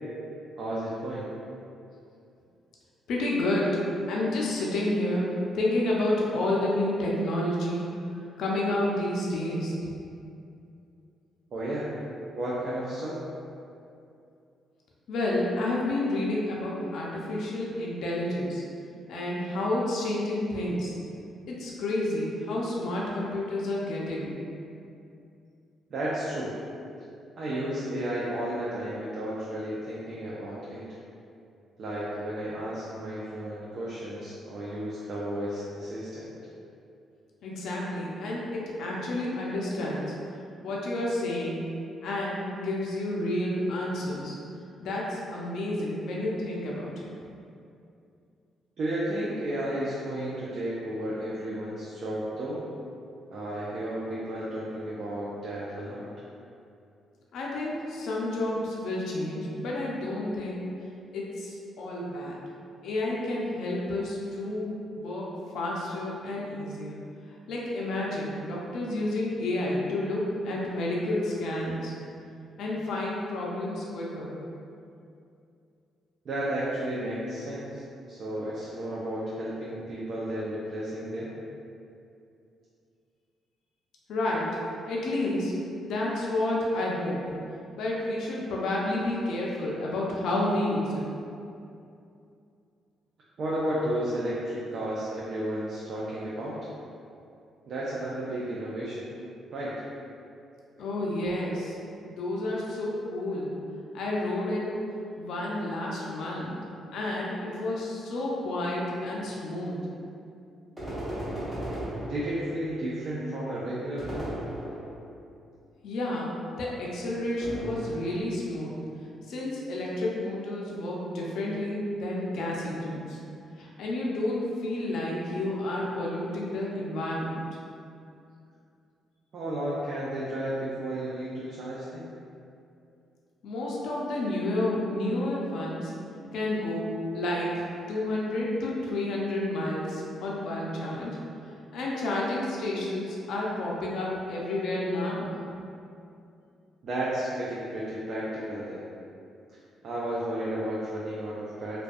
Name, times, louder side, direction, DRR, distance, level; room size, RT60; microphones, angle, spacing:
voice 1, 0.6-1.3 11.5-11.9 12.3-13.2 25.9-26.6 27.4-30.8 31.8-36.3 48.8-52.6 53.3-56.1 76.2-77.8 78.1-81.3 93.4-96.6 97.7-99.1 99.5-99.7 112.0-114.3 129.3-132.1 146.8-148.8 149.8-151.8, right 1 dB, 60° right, -7 dB, 0.4 m, -33 dB
voice 2, 3.1-3.8 4.1-9.7 15.1-18.6 19.1-21.0 21.5-24.3 37.4-40.1 40.6-41.6 42.0-44.4 44.8-47.1 57.3-60.6 61.1-62.4 62.8-65.3 65.5-67.0 67.3-71.9 72.6-74.3 84.1-84.5 84.8-85.6 85.8-87.3 87.8-91.1 100.8-101.8 102.1-103.6 103.9-104.8 105.2-106.6 106.9-109.8 115.8-118.7 119.2-123.2 123.6-127.5 133.4-135.9 136.3-141.2 141.7-145.3, left 1 dB, 75° left, -4 dB, 0.4 m, -30 dB
sound 1, 110.8-112.7 114.0-115.2 117.4-118.4, right 1 dB, 20° right, 0.9 m, -36 dB
2.2 x 2.2 x 2.5 m, 2.5 s
cardioid pair, 90°, 0 cm